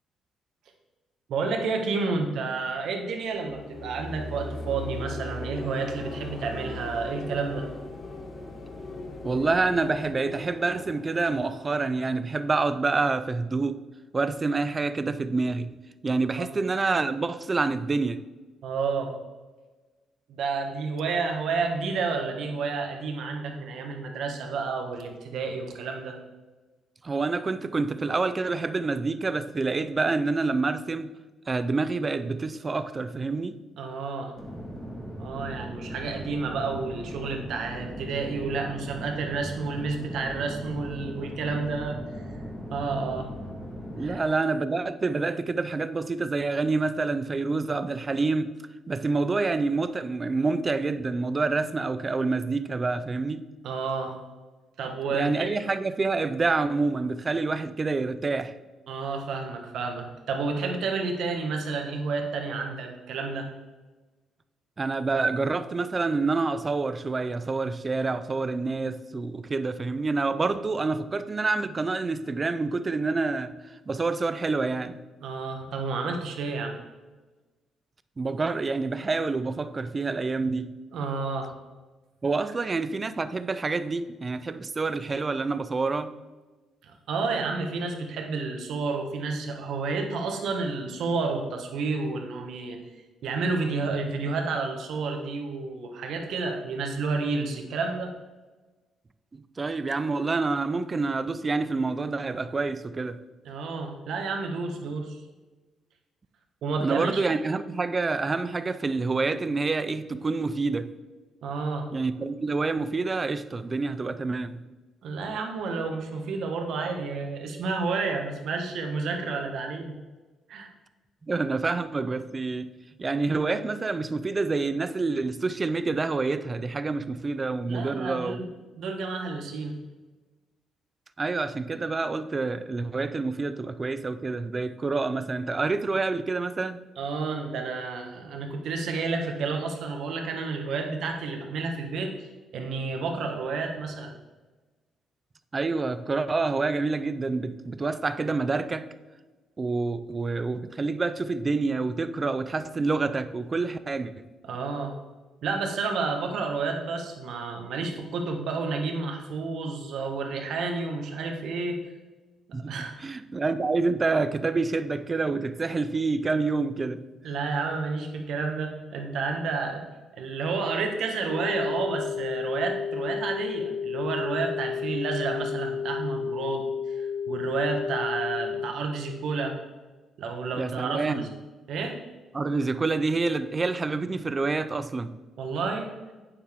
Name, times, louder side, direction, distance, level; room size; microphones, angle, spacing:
voice 1, 1.3-7.6 16.4-16.5 18.6-19.1 20.3-26.2 33.8-34.3 35.2-42.0 42.7-43.3 44.0-44.2 53.6-54.1 54.8-55.5 58.9-63.5 75.2-76.8 80.9-81.5 86.8-92.8 93.2-98.1 103.4-105.2 106.6-107.2 111.4-111.9 115.0-119.9 120.5-120.7 127.7-128.5 128.8-129.7 137.0-142.1 142.5-144.1 154.4-155.0 155.4-161.8 162.7-162.9 167.2-169.8 170.1-179.6 180.2-181.3 181.7-182.0 185.4-186.1, right 4 dB, 75° right, 1.4 m, -30 dB
sound 1, 3.3-12.3, left 2 dB, 40° left, 1.4 m, -38 dB
voice 2, 9.2-13.8 14.1-15.7 16.0-18.2 27.0-31.1 31.5-33.6 43.9-48.5 48.9-53.4 55.1-58.5 64.8-73.5 73.9-75.0 78.2-80.7 82.2-86.1 99.3-103.2 106.8-110.9 111.9-114.6 121.2-122.7 123.0-128.4 131.2-136.8 145.5-148.9 149.6-154.1 162.5-167.0 180.6-181.3 182.3-185.1, right 3 dB, 30° right, 0.5 m, -27 dB
sound 2, 34.4-44.2, equal, 5° left, 1.7 m, -38 dB
sound 3, 171.3-178.7, left 7 dB, 60° left, 0.5 m, -32 dB
8.8 x 7.0 x 3.7 m
cardioid pair, 90°, 0 cm